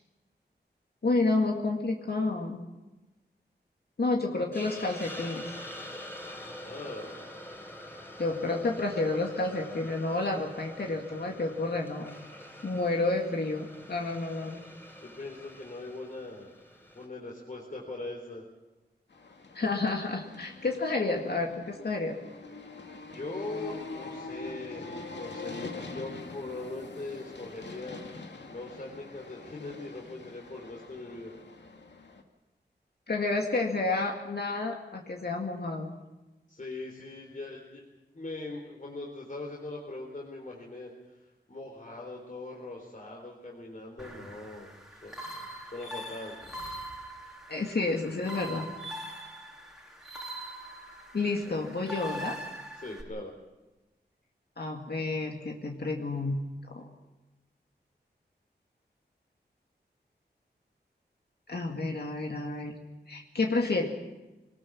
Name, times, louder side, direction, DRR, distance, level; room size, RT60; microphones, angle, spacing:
voice 1, 1.0-2.6 4.0-5.5 8.2-12.2 12.6-14.6 19.5-22.2 33.1-35.9 47.5-48.7 51.1-52.4 54.6-56.4 56.7-56.8 61.5-62.7 63.1-63.9, left 3 dB, 65° left, 1 dB, 2.2 m, -30 dB
Hiss, 4.5-17.1, left 1 dB, 10° left, 3.6 m, -45 dB
voice 2, 6.6-7.2 15.0-16.5 16.9-18.4 23.1-28.0 28.5-31.3 36.5-37.8 38.1-41.2 41.5-44.7 45.0-45.4 45.7-46.4 51.4-51.6 52.7-53.3, left 2 dB, 45° left, -1 dB, 3.8 m, -41 dB
sound 1, 19.1-32.2, left 3 dB, 80° left, 2.2 m, -44 dB
sound 2, 44.0-53.0, equal, 5° right, 3.0 m, -42 dB
22.5 x 19.5 x 7.2 m, 1.1 s
wide cardioid pair, 90°, 18 cm